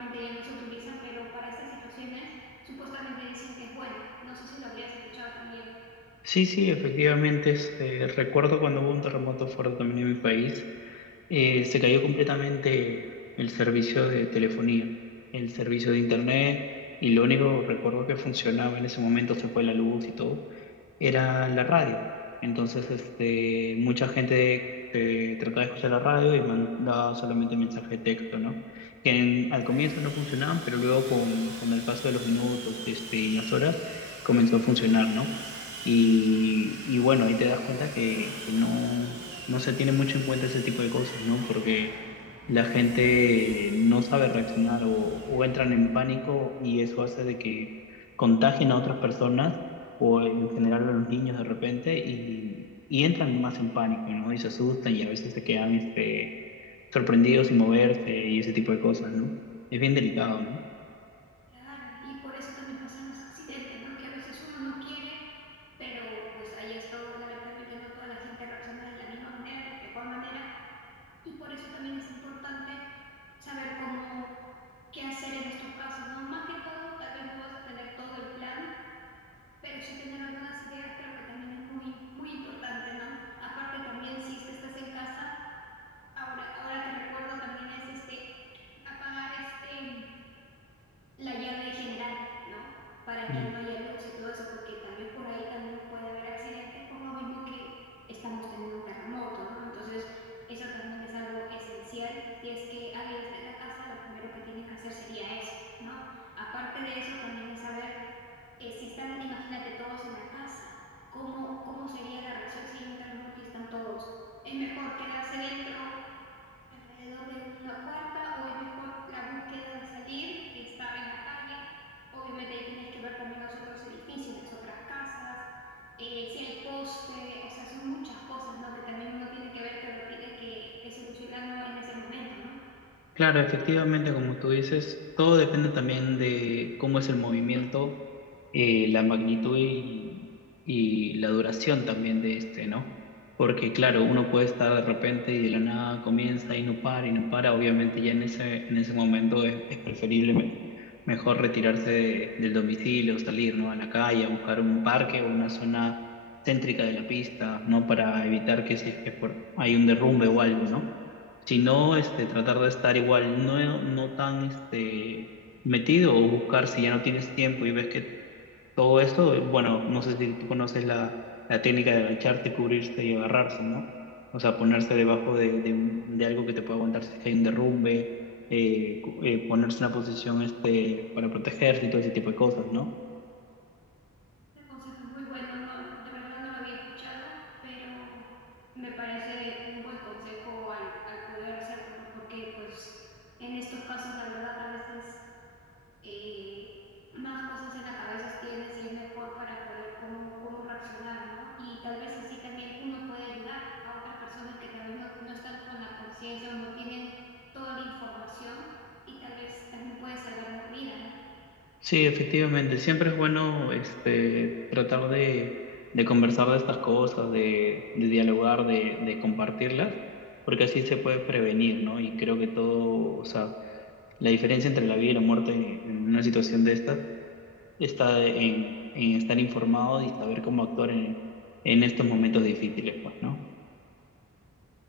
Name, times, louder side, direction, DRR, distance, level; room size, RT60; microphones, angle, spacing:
voice 1, 0.0-2.3 2.6-5.7 61.5-65.2 65.8-70.4 71.2-73.0 73.4-74.3 74.9-78.7 79.6-83.1 83.4-85.3 86.2-88.2 88.8-90.0 91.2-92.2 92.4-97.7 98.1-105.5 105.8-107.9 108.6-110.7 111.1-114.1 114.4-115.9 116.7-121.6 122.1-125.4 126.0-132.6 184.5-187.3 187.6-188.3 188.7-192.9 193.4-195.1 196.0-196.7 197.1-207.1 207.5-208.7 209.1-211.2, equal, 25° left, -8 dB, 0.9 m, -40 dB
voice 2, 6.2-11.0 11.3-13.1 13.4-14.9 15.3-16.6 17.0-20.4 21.0-22.0 22.4-24.6 24.9-35.3 35.9-39.2 39.5-41.9 42.5-47.7 48.2-49.6 50.0-56.3 56.9-59.4 59.7-60.6 93.3-93.5 133.2-137.9 138.5-140.3 140.7-142.9 143.4-150.5 151.1-156.0 156.5-160.8 161.5-165.3 165.6-168.1 168.8-171.1 171.5-173.8 174.3-178.1 178.5-182.9 211.8-215.5 215.9-220.0 220.5-223.5 224.2-227.0 227.8-231.2 231.6-233.4, left 5 dB, 85° left, 10 dB, 0.3 m, -25 dB
Sawing, 29.6-46.0, right 3 dB, 45° right, 0.7 m, -42 dB
7.8 x 3.6 x 5.6 m, 2.9 s
head